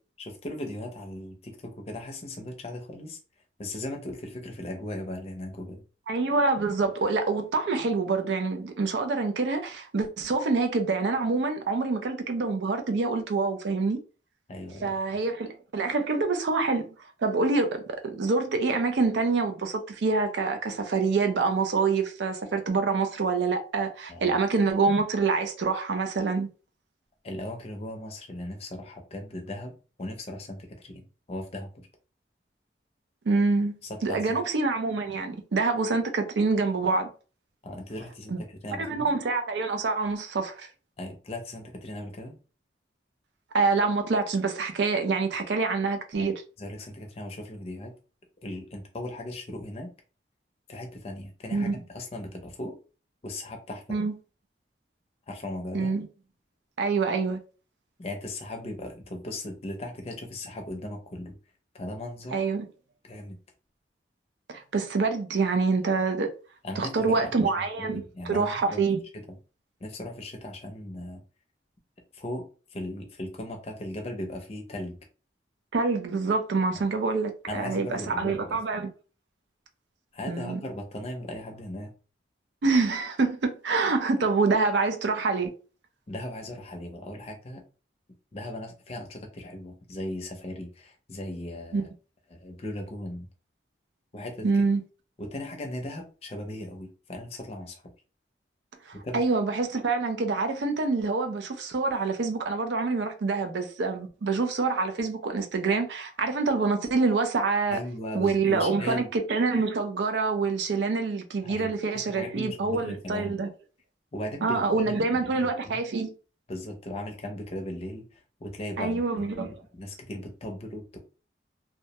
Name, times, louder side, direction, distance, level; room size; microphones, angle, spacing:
voice 1, 0.2-3.2 3.6-5.8 14.5-15.0 24.1-24.4 27.2-31.9 33.9-34.4 37.6-39.1 41.0-42.4 46.6-47.9 48.4-49.9 50.7-52.7 53.2-53.8 55.3-55.9 58.0-61.4 61.7-62.4 63.0-63.4 66.6-67.5 67.8-68.8 69.1-69.4 69.8-71.2 72.1-75.0 76.7-76.8 77.5-78.6 80.1-81.9 86.1-87.6 88.3-91.9 92.3-93.3 94.1-94.6 95.2-97.8 98.9-99.2 107.7-109.1 111.4-111.7 112.1-113.3 114.1-115.8 116.5-121.0, left 1 dB, 35° left, 0.5 m, -38 dB
voice 2, 6.1-14.0 14.8-16.9 17.2-26.5 33.3-33.7 34.0-37.1 38.3-38.4 38.8-40.7 43.5-46.3 51.5-51.8 53.9-54.1 55.7-56.1 56.8-57.4 62.3-62.7 64.5-66.3 66.8-69.0 75.7-78.9 80.3-80.6 82.6-85.5 91.7-91.9 94.4-94.8 98.9-107.8 108.1-113.5 114.4-116.1 118.8-119.5, right 4 dB, 80° right, 0.4 m, -26 dB
2.2 x 2.1 x 2.7 m
head